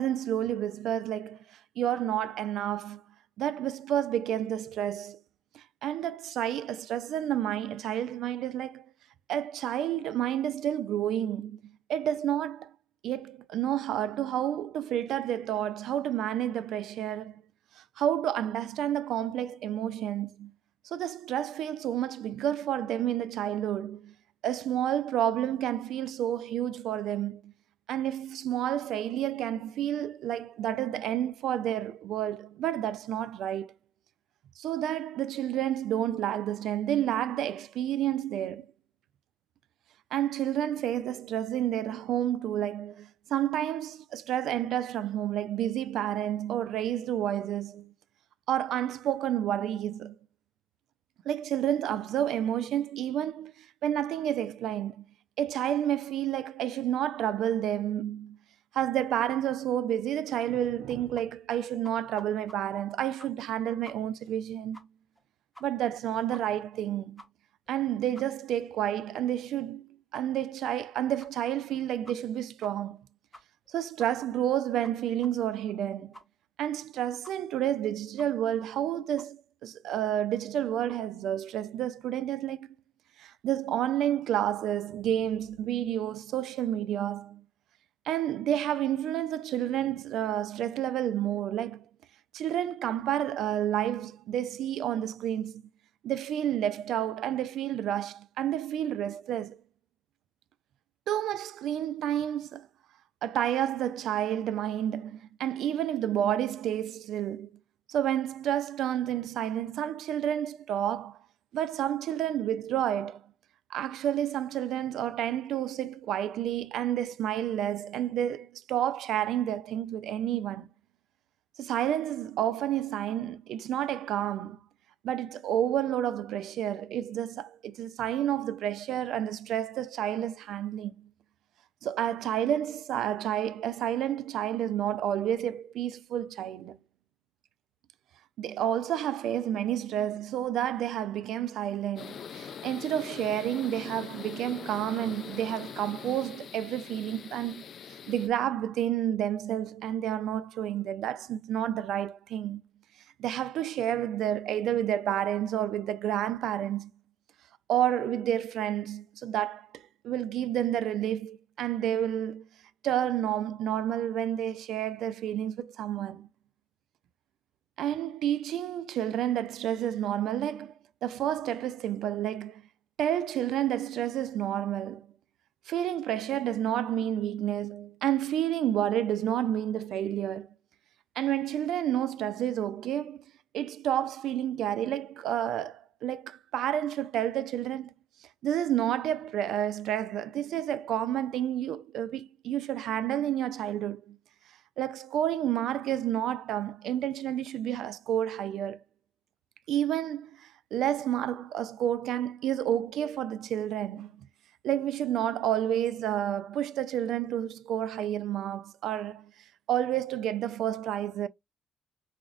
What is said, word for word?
and slowly whispers like you're not enough. That whispers becomes the stress. And that si- stress in the mind, a child's mind is like a child mind is still growing. It does not yet know how to how to filter their thoughts, how to manage the pressure, how to understand the complex emotions. So the stress feels so much bigger for them in the childhood. A small problem can feel so huge for them. And if small failure can feel like that is the end for their world, but that's not right. So that the children don't lack the strength, they lack the experience there. And children face the stress in their home too, like sometimes stress enters from home, like busy parents or raised voices or unspoken worries. Like children observe emotions even when nothing is explained. A child may feel like I should not trouble them. As their parents are so busy, the child will think like I should not trouble my parents. I should handle my own situation. But that's not the right thing. And they just stay quiet and they should and they child and the child feel like they should be strong. So stress grows when feelings are hidden. And stress in today's digital world, how this uh, digital world has uh, stressed the student is like this online classes, games, videos, social medias, and they have influenced the children's uh, stress level more. Like children compare uh, lives they see on the screens. They feel left out and they feel rushed and they feel restless. Too much screen times uh, tires the child mind, and even if the body stays still. So when stress turns into silence, some children talk, but some children withdraw it. Actually, some children or tend to sit quietly and they smile less and they stop sharing their things with anyone. So silence is often a sign. It's not a calm, but it's overload of the pressure. It's the s- it's a sign of the pressure and the stress the child is handling. So a child, is, a, child, a silent child is not always a peaceful child. They also have faced many stress, so that they have become silent. Instead of sharing, they have become calm and they have composed every feeling and they grab within themselves and they are not showing that. That's not the right thing. They have to share with their either with their parents or with the grandparents or with their friends, so that will give them the relief and they will turn norm- normal when they share their feelings with someone. And teaching children that stress is normal, like the first step is simple, like tell children that stress is normal. Feeling pressure does not mean weakness, and feeling worried does not mean the failure. And when children know stress is okay, it stops feeling carry like uh, like parents should tell the children this is not a pre- uh, stress, this is a common thing you uh, we, you should handle in your childhood. Like scoring mark is not um, intentionally should be ha- scored higher. Even less mark a score can is okay for the children. Like we should not always uh, push the children to score higher marks or always to get the first prize.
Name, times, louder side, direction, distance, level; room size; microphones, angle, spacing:
voice 1, 0.0-3.0 3.4-5.2 5.5-8.9 9.3-12.7 13.0-17.4 17.8-20.5 20.8-24.1 24.4-27.5 27.9-33.7 34.6-38.7 40.1-47.9 48.5-50.2 51.3-55.1 55.4-58.4 58.7-64.8 65.6-67.2 67.7-73.1 73.7-76.2 76.6-82.7 83.2-87.4 88.1-91.8 92.3-95.6 96.0-99.6 101.1-102.7 103.2-107.5 107.9-111.2 111.5-113.2 113.7-120.7 121.6-124.6 125.0-131.1 131.8-136.8 138.4-147.6 147.9-152.6 153.2-156.9 157.7-162.5 162.8-166.3 167.8-170.7 171.0-172.7 173.0-175.1 175.7-180.5 181.2-183.2 183.5-187.9 188.2-194.2 194.8-198.8 199.7-204.2 204.6-209.3 209.7-211.3, right 11 dB, 80° right, 0.3 m, -30 dB
sound 1, 60.4-61.2 61.5-61.6 61.8-62.6 62.9-63.0 63.2-63.6 63.8-63.9 64.3-64.4 64.7-64.8 65.2-65.3 65.5-65.9 66.3-66.4 66.7-66.8 67.2-67.3 67.7-67.8 68.1-68.3 68.7-68.8 69.1-69.2 69.6-69.7 70.1-70.2 70.7-70.8 71.2-71.3 71.7-71.8 72.0-72.3 72.6-72.7 73.0-73.1 73.3-73.7 74.0-74.1 74.4-74.5 74.8-74.9 75.2-75.3 75.6-75.7 76.1-76.2 76.6-76.7 77.2-77.3 77.6-77.7 78.2-78.3 78.6-78.7 79.2-79.3, equal, 10° left, 0.8 m, -50 dB
sound 2, 142.0-148.3, left 7 dB, 60° left, 0.4 m, -43 dB
4.9 x 2.1 x 2.3 m
cardioid pair, 90°, 0 cm